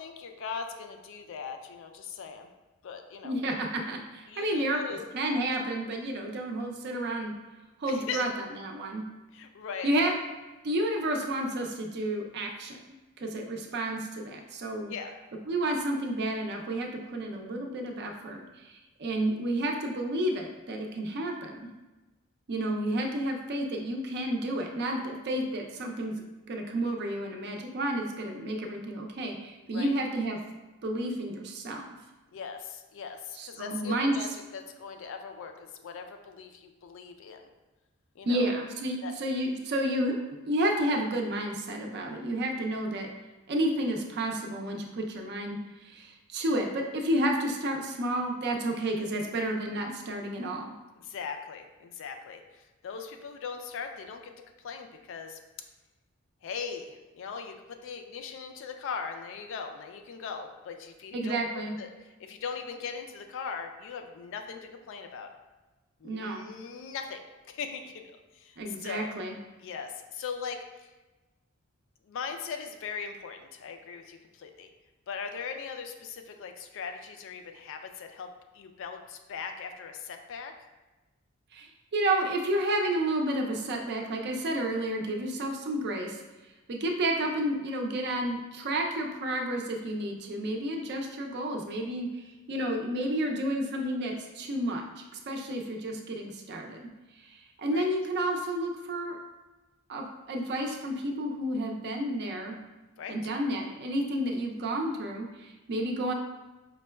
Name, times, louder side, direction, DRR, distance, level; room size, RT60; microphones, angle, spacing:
voice 1, 0.0-2.5 2.8-3.3 4.3-5.0 7.9-8.3 9.3-10.0 14.9-15.1 29.7-29.9 32.3-37.5 38.2-38.5 39.0-39.2 51.0-54.3 54.6-55.4 56.4-65.3 66.0-67.2 67.5-69.1 69.6-70.9 72.0-74.7 75.1-80.5 97.7-97.9 103.0-103.2, left 6 dB, 60° left, 5 dB, 0.3 m, -40 dB
voice 2, 3.2-7.3 7.8-8.3 8.6-9.0 9.8-10.2 10.6-12.8 13.2-14.9 15.5-21.7 22.5-26.1 26.5-30.4 30.8-31.9 33.4-34.1 38.2-40.1 40.5-43.1 43.5-50.7 61.1-61.7 66.0-66.5 68.6-69.4 81.5-86.2 86.7-94.8 95.1-96.9 97.2-99.2 99.9-102.6 103.1-106.1, right 1 dB, 50° right, 2 dB, 0.4 m, -31 dB
5.1 x 2.2 x 2.2 m, 1.1 s
head